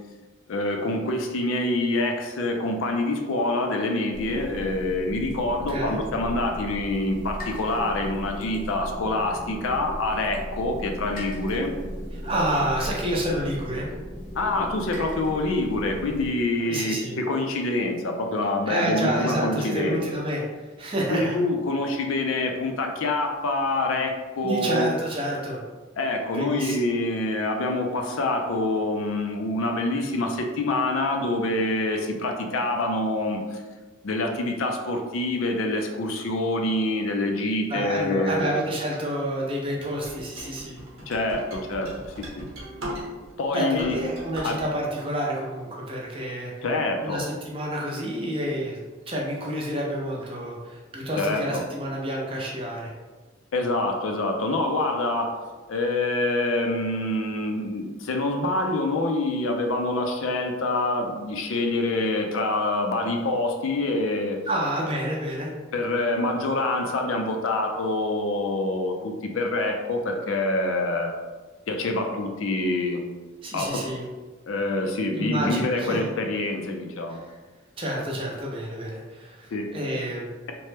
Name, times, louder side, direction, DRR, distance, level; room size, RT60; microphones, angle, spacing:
voice 1, 0.5-11.7 14.4-20.0 21.1-24.9 26.0-33.6 34.0-38.5 41.1-42.5 43.4-44.0 44.4-44.6 46.6-47.2 51.2-51.6 53.5-55.4 55.7-64.4 65.7-71.1 71.7-73.0 73.5-73.8 74.5-77.2 79.5-79.7, left 2 dB, 80° left, 3 dB, 0.4 m, -26 dB
sound 1, 4.1-16.3, equal, 40° left, 0.7 m, -36 dB
voice 2, 5.7-6.0 12.1-13.9 16.6-17.2 18.7-21.4 24.4-25.6 26.3-26.9 37.7-40.8 43.5-46.6 47.0-52.9 64.5-65.5 73.4-74.0 75.1-76.1 77.1-77.3 77.8-80.3, right 1 dB, 25° right, -3 dB, 0.5 m, -29 dB
sound 2, 40.0-43.3 43.7-44.7, right 1 dB, 85° right, 0.8 m, -39 dB
3.0 x 2.1 x 3.2 m, 1.3 s
head